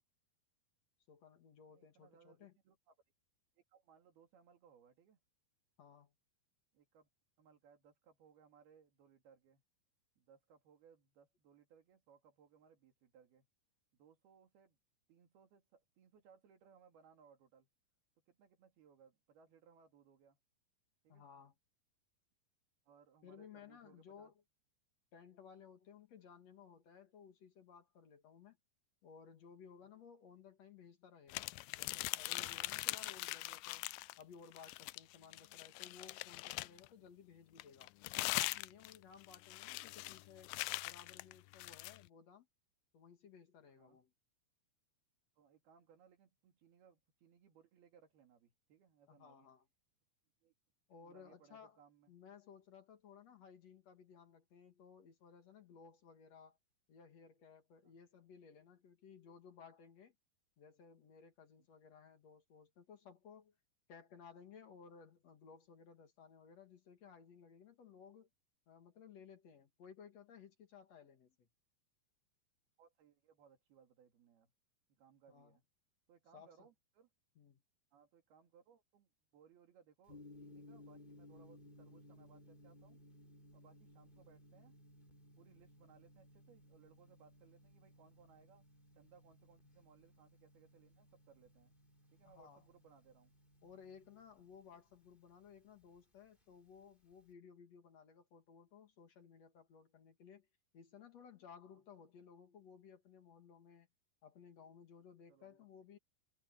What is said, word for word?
सौ का जो होते हैं इतना छोटे ज्यादा छोटे। देखिए, लो आप, एक कप मान लो दो सौ एम एल का होगा, ठीक है। हाँ। एक कप एम एल का है, दस कप हो गए हमारे दो लीटर के। दस कप हो गए, दस दो लीटर के, सौ कप हो गए हमारे बीस लीटर के। दो सौ से तीन सौ से तीन सौ चार सौ लीटर हमें बनाना होगा टोटल। तो कितना कितना चाहिए होगा, पचास लीटर हमारा दूध हो गया, ठीक है। हाँ। और फिर भी हमारे मैं ना तरबूज हो गए जो पचास। टेंट वाले होते हैं उनके जानने में होता है, तो उसी से बात कर लेता हूँ मैं। और जो भी होगा ना वो ऑन द टाइम भेजता रहेगा। जैसे अगर लगेगा ना कि यार और लग गया तो अभी और बांट सकते हैं, सामान बच रहा है, तो वो फोन करता रहेगा तो जल्दी भेज भी देगा। बात नहीं है, वही जहाँ हम बांटेंगे ना पीछे पीछे बराबर में उसका वो है गोदाम, तो वहीं से भेजता रहेगा हाँ, वो। तो एक काम करना, लेकिन तुम चीनी का चीनी की बोरी लेकर रख लेना अभी, ठीक है। ऐसा हाँ ना होगी हाँ। और लगे पड़े अच्छा, हैं फिर काम में। मैं सोच रहा था थोड़ा ना हाइजीन का भी ध्यान रखते हैं, तो इस वजह से ना ग्लोव्स वगैरह या हेयर कैप ये सब भी ले लेना, क्योंकि जो जो बांटेंगे, जैसे मेरे कजिन्स वगैरह हैं, दोस्त दोस्त हैं, तो सबको कैप पहना देंगे और ग्लोव्स वगैरह दस्ताने वगैरह, जिससे कि हाइजीन लगेगी ना, तो लोग अ, मतलब ले लेते हैं। कोई कोई क्या होता है हिचकिचाता है लेने से। बहुत सही है, ये बहुत अच्छी बात बताई तुमने यार, ये काम का भी हाँ। है। तो एक काम साफ करो सफ फिर। हम्म। हाँ, तो एक काम करो तुम, बोरी वोरी का देखो, चीनी का, बाकी मैं थोड़ा बहुत तरबूज का मैं बात करके आता हूँ। और बाकी शाम को बैठते हैं, पूरी लिस्ट बना लेते हैं अच्छे से, और लड़कों से बात कर लेते हैं कि भाई कौन कौन आएगा, चंदा कौन से कौन से मोहल्ले से कहाँ से कैसे कैसे लेना है, सब कर लेते हैं, ठीक है। मैं व्हाट्सअप हाँ। ग्रुप बना दे रहा हूँ। और एक ना वो व्हाट्सएप ग्रुप बना लो, एक ना दोस्त है तो वो वो वीडियो वीडियो बना लेगा, फोटो वोटो सोशल मीडिया पे अपलोड करने के लिए। इससे ना थोड़ा हाँ, जागरूकता होती है लोगों को, वो भी अपने मोहल्लों में अपने गांव में जो जो देखता चलो है तो वो भी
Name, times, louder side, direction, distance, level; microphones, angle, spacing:
voice 1, 1.1-2.5 5.8-6.1 21.1-21.5 23.2-24.3 25.1-28.6 29.0-33.9 34.2-37.9 38.3-42.5 42.9-44.1 49.1-49.6 50.9-51.8 52.1-56.6 56.9-60.1 60.6-63.5 63.9-68.3 68.7-71.5 75.3-75.6 76.3-76.7 77.4-77.6 92.2-92.7 93.6-100.5 100.7-103.9 104.2-106.0, left 6 dB, 50° left, 2.4 m, -59 dB
voice 2, 1.7-3.0 3.6-5.2 6.7-7.1 7.4-9.6 10.2-13.5 13.9-14.8 15.1-17.7 18.3-20.4 21.0-21.3 22.9-24.3 43.6-44.0 45.4-49.5 50.4-50.5 50.9-52.1 57.8-58.0 72.8-74.5 74.9-75.6 76.1-77.1 77.9-83.0 83.5-84.7 85.4-88.7 88.9-91.7 92.1-93.3 105.3-105.7, right 7 dB, 75° right, 4.6 m, -66 dB
sound 1, 31.3-34.2 34.5-36.9 37.6-42.0, left 21 dB, 85° left, 2.0 m, -42 dB
Gong, 80.1-97.3, left 1 dB, 10° left, 5.9 m, -62 dB
omnidirectional pair, 4.5 m